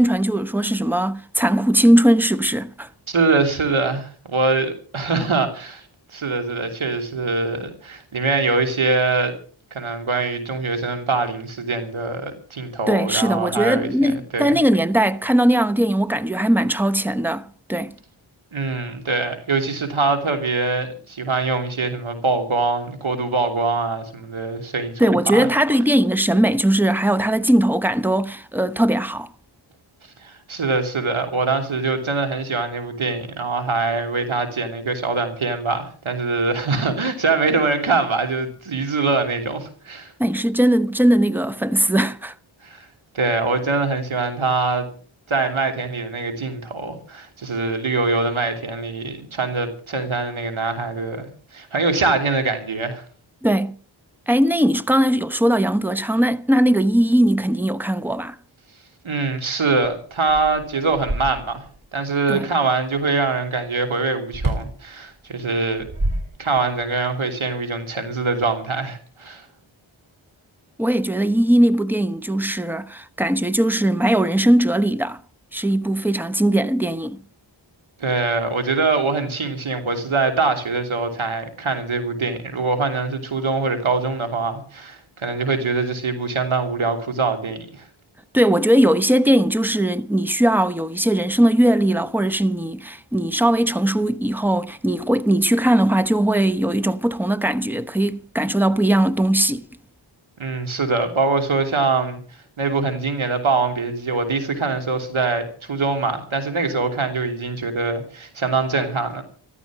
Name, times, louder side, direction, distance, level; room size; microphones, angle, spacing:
voice 1, 0.0-2.9 12.9-17.9 25.0-29.3 40.2-42.3 53.4-53.7 54.3-58.4 62.3-62.5 70.8-75.2 75.5-77.2 88.3-99.6, right 1 dB, 5° right, 1.0 m, -19 dB
voice 2, 3.1-5.8 6.1-9.4 9.7-14.6 18.5-25.5 30.2-40.1 42.6-42.9 43.1-44.9 45.3-53.0 59.0-61.6 61.9-65.8 66.4-69.5 78.0-87.9 100.4-102.2 102.6-109.2, right 3 dB, 80° right, 3.0 m, -23 dB
sound 1, 60.3-61.8 64.3-64.8 65.6-66.8, right 2 dB, 45° right, 2.4 m, -27 dB
14.0 x 13.5 x 6.2 m
cardioid pair, 45°, 47 cm